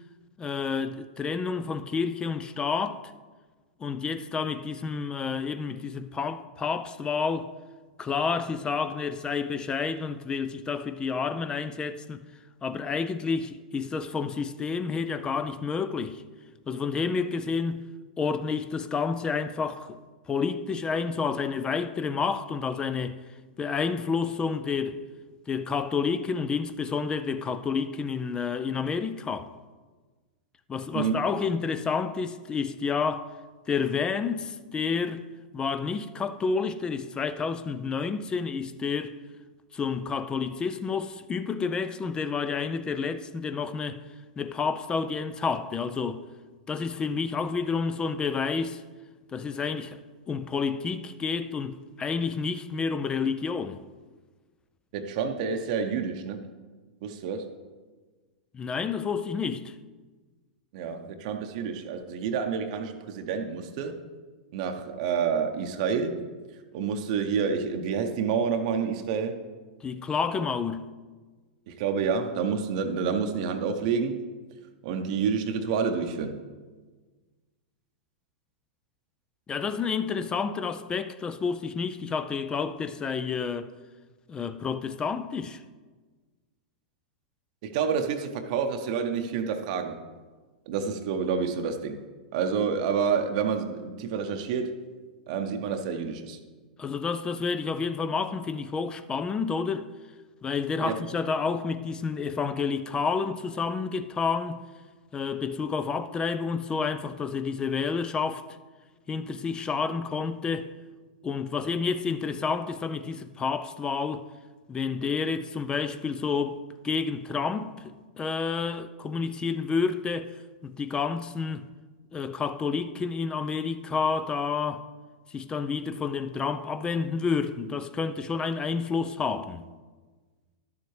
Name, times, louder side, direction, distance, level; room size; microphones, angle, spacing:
voice 1, 0.4-3.1 3.8-7.5 8.0-12.2 12.6-16.2 16.7-17.8 18.2-20.0 20.3-23.2 23.6-25.0 25.5-29.6 30.7-33.3 33.7-35.2 35.5-39.2 39.7-44.0 44.4-46.2 46.7-48.8 49.3-50.0 50.3-53.8 58.5-59.7 69.8-70.8 79.5-83.7 84.3-85.6 96.8-99.9 100.4-104.6 105.1-108.4 109.1-110.7 111.2-114.3 114.7-120.4 120.6-121.6 122.1-124.9 125.3-129.6, left 5 dB, 20° left, 0.3 m, -29 dB
voice 2, 54.9-56.4 57.0-57.5 60.7-64.0 64.5-66.2 66.7-69.4 71.7-74.2 74.8-76.4 87.6-90.0 90.7-92.0 92.3-94.7 95.3-96.4 100.8-101.0, right 6 dB, 55° right, 0.7 m, -28 dB
11.5 x 7.0 x 3.2 m
hypercardioid pair, 120°, 5 cm